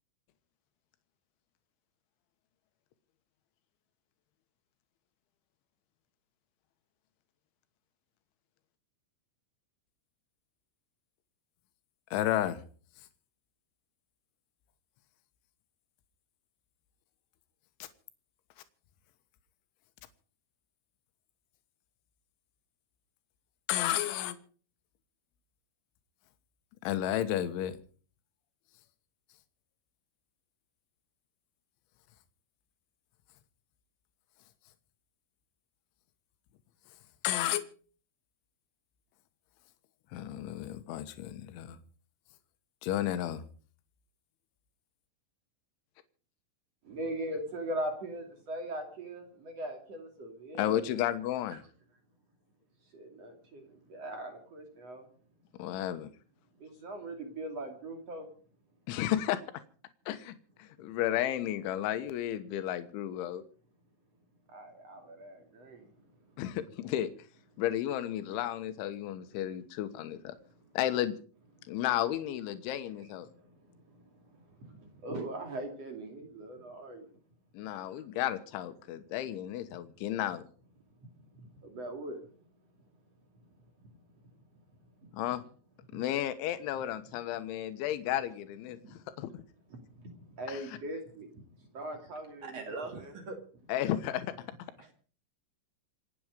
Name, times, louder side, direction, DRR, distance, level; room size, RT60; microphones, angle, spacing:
voice 1, 12.1-12.6 17.8-17.9 23.7-24.4 26.8-27.8 37.2-37.6 40.1-41.8 42.8-43.4 50.6-51.6 55.6-56.1 58.9-59.4 60.1-63.4 66.4-67.1 67.6-70.4 70.8-71.2 71.7-73.3 77.5-80.5 85.1-85.4 85.9-89.3 90.5-90.8 93.7-94.3, left 12 dB, 75° left, 10 dB, 3.4 m, -32 dB
voice 2, 46.8-50.9 52.9-55.1 56.6-58.3 64.5-65.9 73.0-74.0 74.3-77.1 77.8-78.1 81.3-82.2 85.0-85.3 85.9-86.0 88.8-88.9 89.9-91.4 91.7-93.1, right 1 dB, 40° right, 4 dB, 2.8 m, -41 dB
voice 3, 92.4-93.4 94.8-94.9, right 3 dB, 60° right, 5 dB, 1.3 m, -41 dB
27.5 x 9.6 x 5.1 m, 0.42 s
omnidirectional pair, 6.0 m